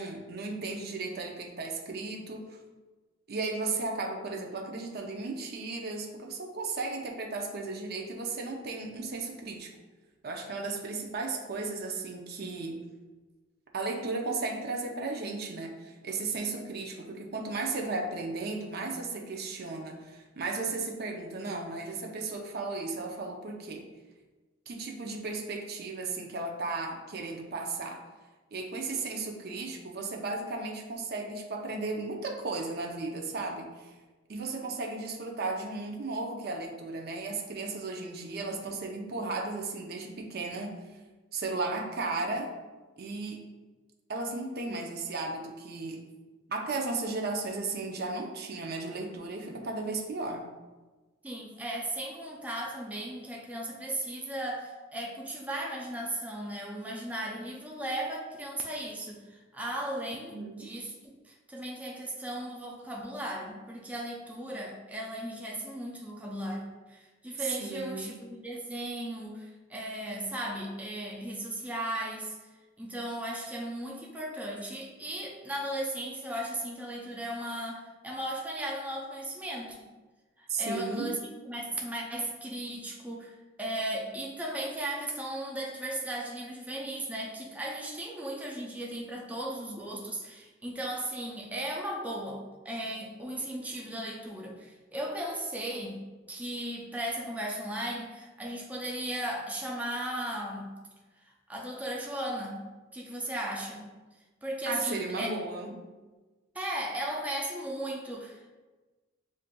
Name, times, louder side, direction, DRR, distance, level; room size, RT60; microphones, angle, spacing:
voice 1, 0.0-2.5 3.3-9.7 10.2-12.8 13.7-23.9 24.7-28.0 28.5-33.9 34.3-40.8 41.3-42.5 43.0-43.4 44.1-46.0 46.5-50.5 60.3-60.7 67.4-68.1 80.5-81.2 104.7-105.7, right 3 dB, 55° right, 1 dB, 0.5 m, -35 dB
voice 2, 51.2-72.4 72.8-79.9 80.4-96.0 96.3-100.7 101.5-102.6 102.9-103.9 104.4-105.3 106.5-108.5, right 1 dB, 10° right, -2 dB, 0.5 m, -36 dB
7.2 x 2.5 x 2.2 m, 1.2 s
head